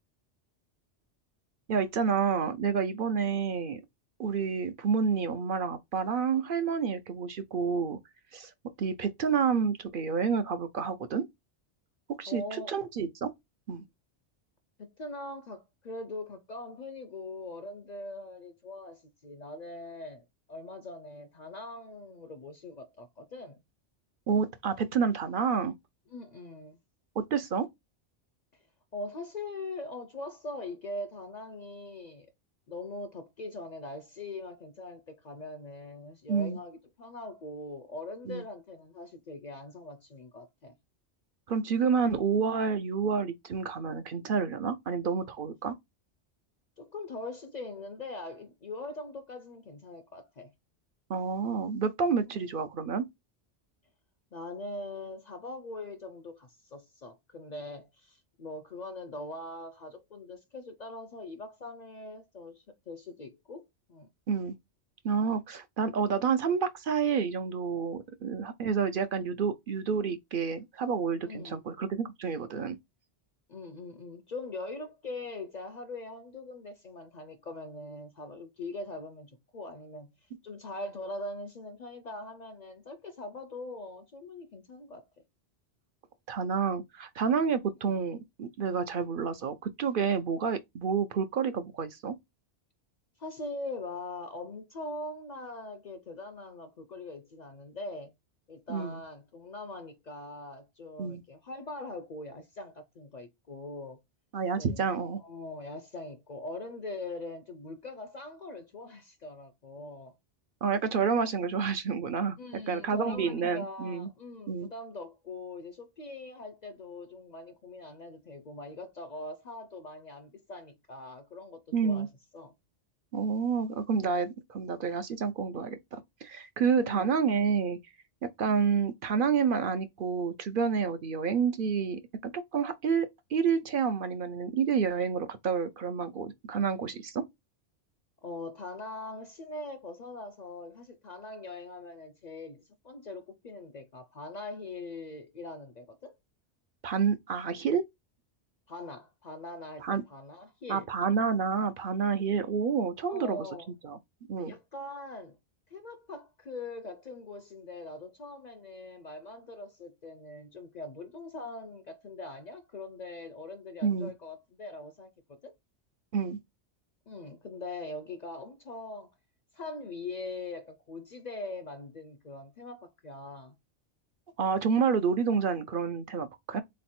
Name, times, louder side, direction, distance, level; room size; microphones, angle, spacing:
voice 1, 1.7-3.8 4.2-8.0 8.3-8.5 8.8-11.3 12.2-13.3 13.7-13.8 24.3-25.7 27.2-27.7 36.3-36.6 38.3-38.4 41.5-45.8 51.1-53.1 64.3-64.5 65.0-72.8 86.3-92.2 98.7-99.0 101.0-101.2 104.3-105.2 110.6-112.4 112.7-114.1 114.5-114.7 121.7-122.1 123.1-127.8 128.2-137.2 146.8-147.8 149.8-150.0 150.7-153.4 153.8-154.0 154.3-154.5 163.8-164.1 166.1-166.4 174.4-176.6, right 6 dB, 60° right, 0.7 m, -29 dB
voice 2, 12.3-12.8 14.8-23.6 26.1-26.8 28.9-32.3 32.7-40.8 46.8-50.5 52.3-52.5 54.3-64.1 71.2-71.6 73.5-85.2 87.8-88.0 93.2-98.1 98.5-104.0 104.5-104.8 105.2-110.2 112.4-122.6 126.7-127.1 138.2-146.2 148.7-150.9 153.1-153.7 154.3-155.4 155.7-165.6 167.1-169.1 169.5-173.6, left 2 dB, 50° left, 0.5 m, -42 dB
3.9 x 3.2 x 4.2 m
omnidirectional pair, 1.2 m